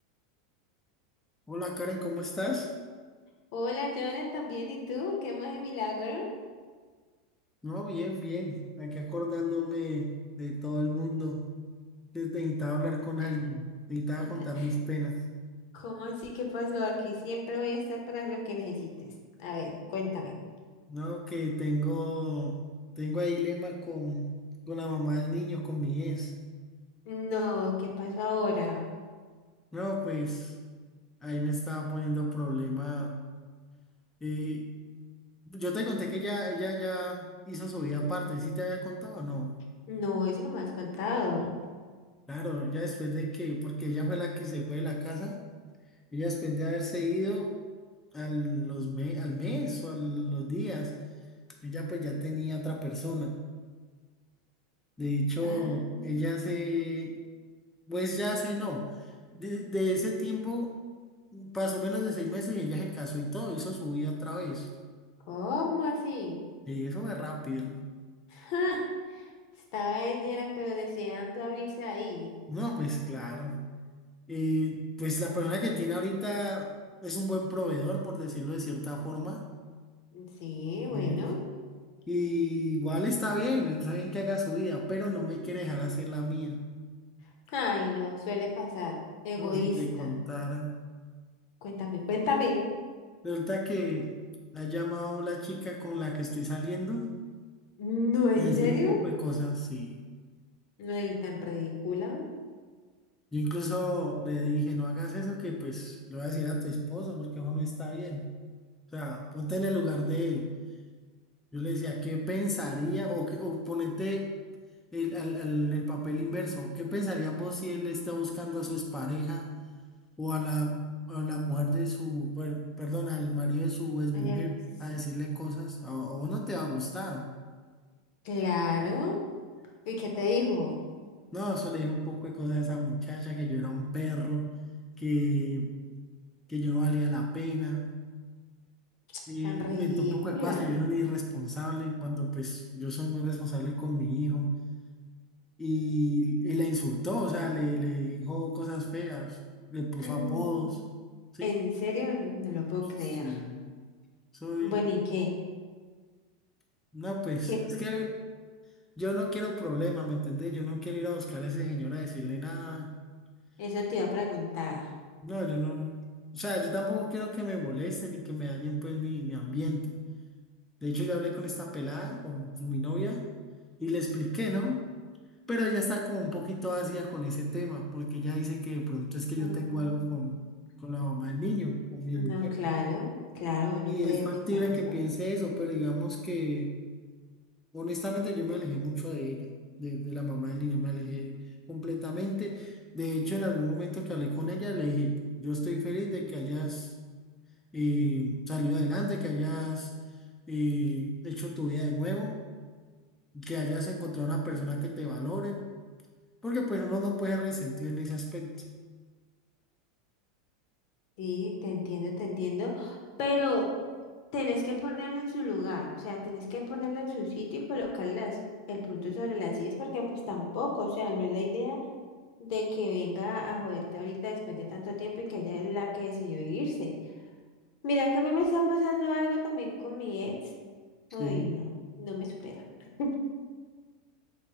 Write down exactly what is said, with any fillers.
Hola Karen, ¿cómo estás? Hola, Jonathan, ¿también? ¿Y tú? ¿Qué más de milagro? No, bien, bien. Aquí acordándome de todo el mundo. Necesitaba hablar con alguien. Necesitaba contar mis penas. ¿Cómo así? ¿Qué pasó? Aquí siempre voy a estar para lo que necesites. A ver, cuéntame. No, que tengo, tengo ahí dilema con, con la mamá del niño, con mi ex. No, ¿qué pasó ahora? No, pues ahí me estaba poniendo problema. Y yo te conté que ya, ella ya hizo su vida aparte. ¿Sí te había contado o no? No, eso no me has contado. Claro, ya después de que, porque ella fue la que se fue de la casa. Ella después de haberse ido a los me- al mes o a los días, ella pues ya tenía otra persona. De hecho, Ah, ella se, pues ya se no. De, de ese tiempo pasó menos de seis meses y ella se casó y todo, hizo su vida otra vez. ¿cómo así? Y eso fue rápido. Estaba ella, pero deseando abrirse ahí. No, pues claro. Y pues la persona que tiene ahorita es un buen proveedor, por decirlo de cierta forma. Sí, bueno. Y igual está bien, está bien que haga su vida, pero no me quiere dejar hacer la mía. Ay, no, suele pasar. No, si te Egoísta. contara. Cuéntame, cuéntame. Resulta que ha llamado la chica con la que estoy saliendo No, a ¿en decir un serio? poco de cosas, sí. No es tan ridícula. Yo incluso le dije, no hagas eso, que pues le voy a decir a tu esposo, porque eso no está bien. O sea, ponte en el lugar de él. Yo le decía, ¿qué pensaría? O, qué- o ponete el, al- al- el papel inverso. ¿Qué pensaría vos si él está buscando a su expareja o a la, a la mujer de su, per- perdón, al marido de su Oye, exmujer a decirle cosas? A, a vos no te va a gustar. claro. ¿Y qué te dijo? No, eso le dije un poco de cosas a esa muchacha, que yo era un perro, que, que yo no valía la pena. Tan Y inventó un poco de ridícula. cosas, yo era un irresponsable, cuando pues yo soy muy responsable con mi hijo. Y, y la insultó, o sea, le, le dijo cosas feas, le puso apodos, ¿sí? ¿En serio? No lo puedo creer. Sí, Bueno, soy, ¿y qué? no, pues, ¿Qué? es que yo no quiero problemas, ¿me entendés? Yo no quiero ir a buscar a ese señor a decirle nada, Eso te iba a preguntar. no, yo no, o sea, yo tampoco quiero que me molesten ni que me dañen pues mi, mi ambiente. De hecho, yo hablé con esta pelada, con, con mi novia, y le expliqué, ¿no? Pero ella está como un poquito ácida con ese tema, porque ella dice que de pronto es que yo tengo algo Mm, con, con la mamá del niño, con mi no, mujer. claro, claro, uno Y es puede pensar factible que eso. piense eso, pero digamos que honestamente yo me alejé mucho de ella, de, de la mamá del niño, me alejé completamente. De hecho, en algún momento que hablé con ella, le dije, yo estoy feliz de que hayas eh, salido adelante, que hayas eh, hecho tu vida de nuevo, que hayas encontrado una persona que te valore, porque pues uno no puede resentir en ese aspecto. Sí, te entiendo, te entiendo. Pero tenés que ponerlo en su lugar. O sea, tenés que ponerlo en su sitio y colocar las, el punto sobre las sillas porque pues tampoco, o sea, no es la idea de que venga a joderte ahorita después de tanto tiempo y que ella es la que decidió irse. Mira que a mí me está pasando algo también con mi ex. Ay, Sí. no, no me supera.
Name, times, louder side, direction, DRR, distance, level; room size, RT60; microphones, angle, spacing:
voice 1, 1.5-2.7 7.6-11.5 12.1-15.2 20.9-22.6 23.0-24.3 24.7-26.3 29.7-30.5 31.2-33.1 34.2-34.7 35.5-39.5 42.3-45.4 46.1-47.5 48.1-51.0 51.6-53.4 55.0-57.1 57.9-58.9 59.3-60.7 61.3-64.7 66.7-67.8 72.5-73.6 74.3-76.7 77.0-79.4 80.9-81.3 82.1-86.6 89.4-90.8 93.2-94.2 94.5-97.1 98.4-100.0 103.3-108.3 108.9-110.5 111.5-114.3 114.9-119.5 120.2-127.2 131.3-134.5 135.0-135.7 136.5-138.0 139.3-144.6 145.6-149.4 149.7-150.8 151.4-151.6 153.2-153.7 154.4-154.8 156.9-158.1 159.0-162.9 165.2-166.1 166.3-170.0 170.8-173.2 173.8-174.8 175.5-180.4 180.8-182.6 183.9-186.7 187.7-189.5 189.8-191.4 191.7-196.9 197.7-199.9 200.5-202.4 203.3-205.6 206.4-208.5 231.2-231.5, left 1 dB, 10° left, 0 dB, 0.4 m, -32 dB
voice 2, 3.5-6.3 13.2-13.3 14.6-14.7 15.7-18.9 19.4-20.4 27.1-28.8 39.9-41.5 55.4-56.2 65.3-66.4 68.3-69.2 69.7-72.3 80.1-81.4 87.5-90.1 91.6-92.7 97.8-99.0 100.8-102.3 124.1-124.5 128.2-129.3 129.9-130.8 139.4-140.8 150.0-150.7 151.4-153.4 154.6-155.4 157.5-157.6 163.6-164.9 179.3-180.0 182.1-184.2 184.5-184.9 211.2-213.7 214.3-218.4 218.7-221.9 222.4-226.9 227.8-230.4 231.1-231.6 232.0-232.6 233.0-233.1, left 3 dB, 60° left, 1 dB, 0.7 m, -32 dB
3.4 x 2.9 x 2.8 m, 1.5 s
hypercardioid pair, 105°, 3 cm